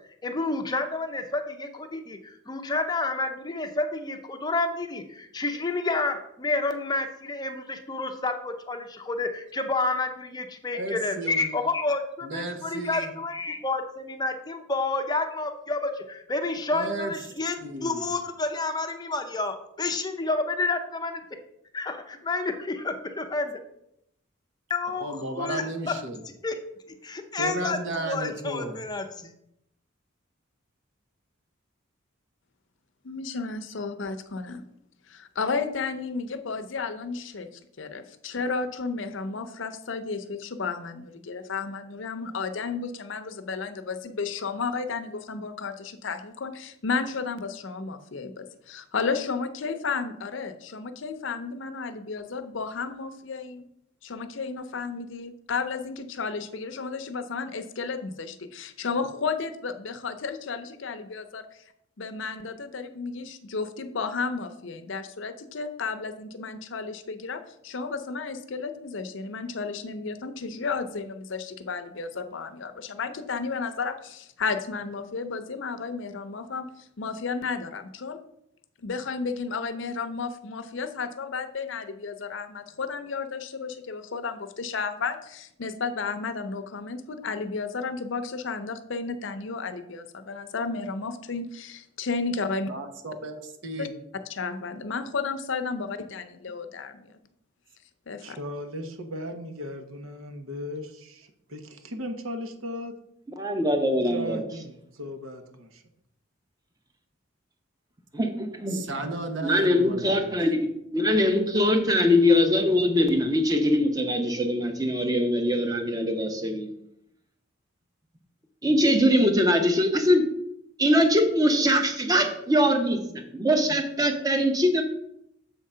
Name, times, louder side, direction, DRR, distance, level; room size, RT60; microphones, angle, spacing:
voice 1, 0.2-17.5 17.8-21.2 21.7-23.6 24.7-25.9 26.4-26.6 27.0-27.8 28.0-29.3, left 3 dB, 20° left, 6 dB, 0.5 m, -29 dB
voice 2, 10.7-11.5 12.2-13.1 16.7-17.1 17.6-18.1 25.0-26.2 27.4-28.8 92.7-93.9 108.7-110.3, right 2 dB, 60° right, 6 dB, 0.9 m, -34 dB
voice 3, 33.0-34.6 35.1-37.5 37.8-53.7 54.0-61.6 62.0-78.2 78.8-92.7 93.8-93.9 94.3-97.1 98.1-98.4, left 4 dB, 65° left, 9 dB, 0.6 m, -33 dB
voice 4, 98.2-101.2 101.5-102.9 104.0-105.4, equal, 85° right, 6 dB, 1.0 m, -36 dB
voice 5, 103.4-104.4 108.1-108.8 109.4-116.7 118.6-120.2 120.8-124.8, left 1 dB, 20° right, 5 dB, 0.8 m, -22 dB
7.2 x 3.7 x 5.5 m, 0.77 s
head